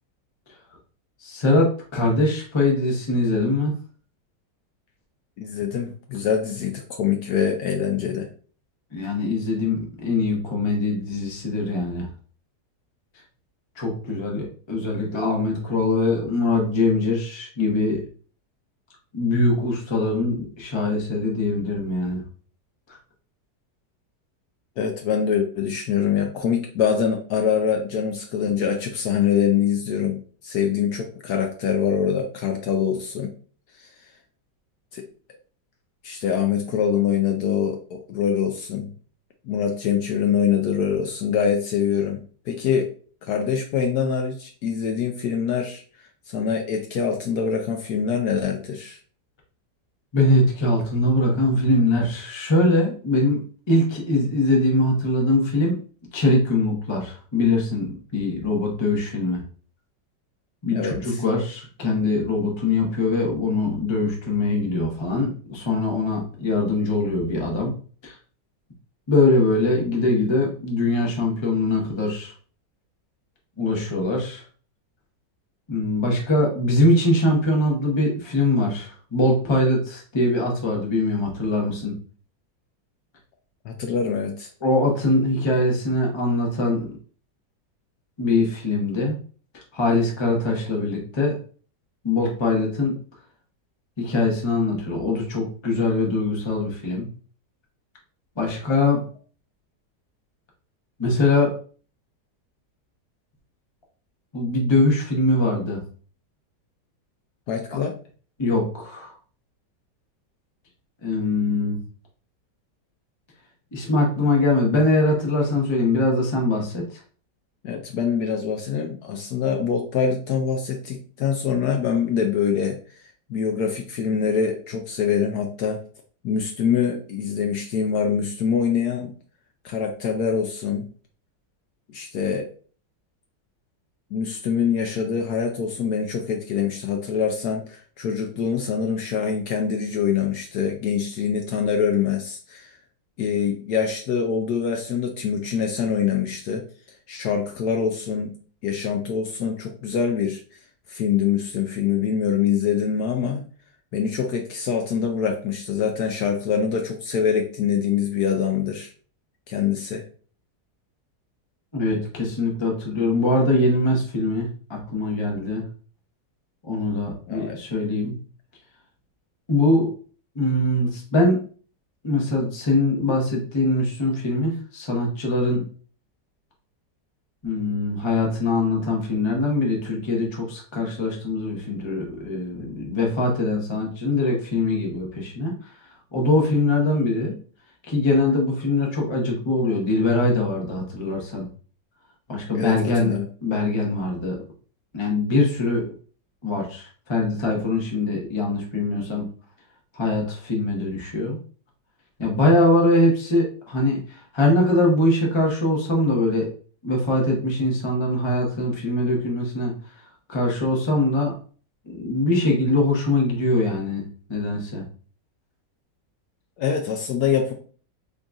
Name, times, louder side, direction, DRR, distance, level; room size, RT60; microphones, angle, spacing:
voice 1, 1.2-3.7 8.9-12.1 13.8-18.0 19.1-22.2 50.1-55.8 56.1-59.4 60.6-67.7 68.0-68.2 69.1-72.3 73.6-74.4 75.7-81.9 84.6-87.0 88.2-89.1 89.5-91.4 92.0-92.9 94.0-97.1 98.4-99.0 101.0-101.5 104.3-105.8 107.7-107.8 108.4-109.1 111.0-111.8 113.7-117.0 161.7-165.6 166.6-168.2 169.5-169.9 170.3-171.4 172.0-175.6 177.4-187.4 187.9-191.5 192.3-194.4 194.9-195.9 196.4-199.3 199.9-201.4 202.2-206.5 206.8-211.3 211.9-214.8, left 2 dB, 25° left, -1 dB, 0.7 m, -22 dB
voice 2, 5.4-8.3 24.8-33.3 33.8-33.9 34.9-35.1 36.0-38.9 39.4-42.9 43.2-49.0 60.7-61.2 83.6-84.5 107.5-107.9 117.6-122.8 123.3-125.8 126.2-129.1 129.6-130.9 131.9-132.5 134.1-142.7 143.2-146.6 147.1-148.4 148.6-150.4 150.9-153.4 153.9-158.9 159.5-160.0 167.3-167.6 192.5-193.3 216.6-217.5, left 7 dB, 70° left, 3 dB, 1.0 m, -24 dB
3.8 x 3.8 x 2.3 m, 0.41 s
omnidirectional pair, 1.9 m